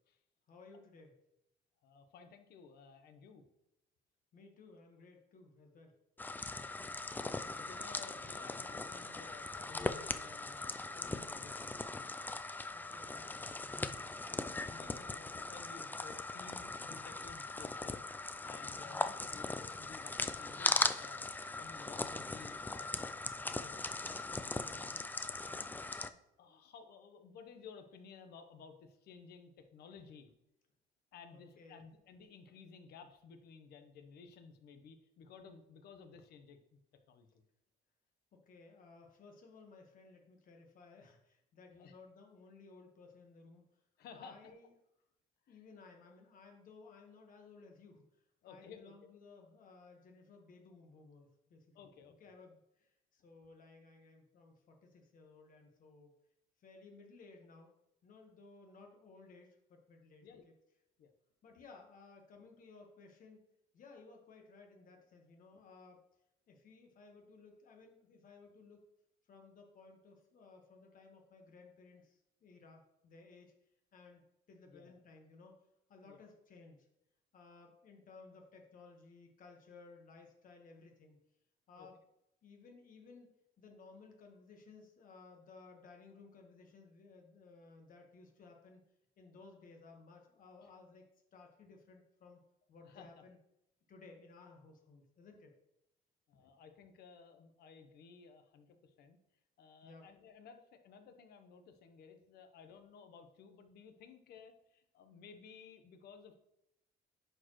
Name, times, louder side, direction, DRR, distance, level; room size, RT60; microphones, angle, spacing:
voice 1, 0.5-1.1 4.3-6.0 12.7-14.2 18.8-19.2 24.6-25.0 31.3-31.8 38.3-43.6 44.1-44.7 45.5-48.0 48.5-51.7 52.2-56.1 56.6-57.7 58.0-60.5 61.4-63.4 63.7-66.0 66.5-68.8 69.3-73.5 73.9-74.2 74.5-75.5 75.9-76.9 77.3-81.2 81.7-82.0 82.4-88.8 89.2-91.1 91.3-92.4 92.7-93.4 93.9-95.5 99.8-100.1, left 4 dB, 55° left, 2 dB, 1.4 m, -58 dB
voice 2, 1.8-3.4 7.2-11.8 13.8-18.0 18.4-21.3 21.6-24.2 24.6-25.0 25.4-25.7 26.0-30.3 31.1-36.8 37.1-37.4 41.8-41.9 44.0-44.5 45.5-45.6 48.4-48.9 51.7-52.1 60.2-60.4 61.0-61.1 74.6-74.9 76.0-76.2 81.8-81.9 90.6-90.7 92.8-93.2 96.3-99.2 99.6-106.3, left 5 dB, 70° left, 7 dB, 1.0 m, -56 dB
sound 1, 6.2-26.1, left 3 dB, 10° left, 0.3 m, -39 dB
10.5 x 4.6 x 3.1 m, 0.83 s
cardioid pair, 110°, 17 cm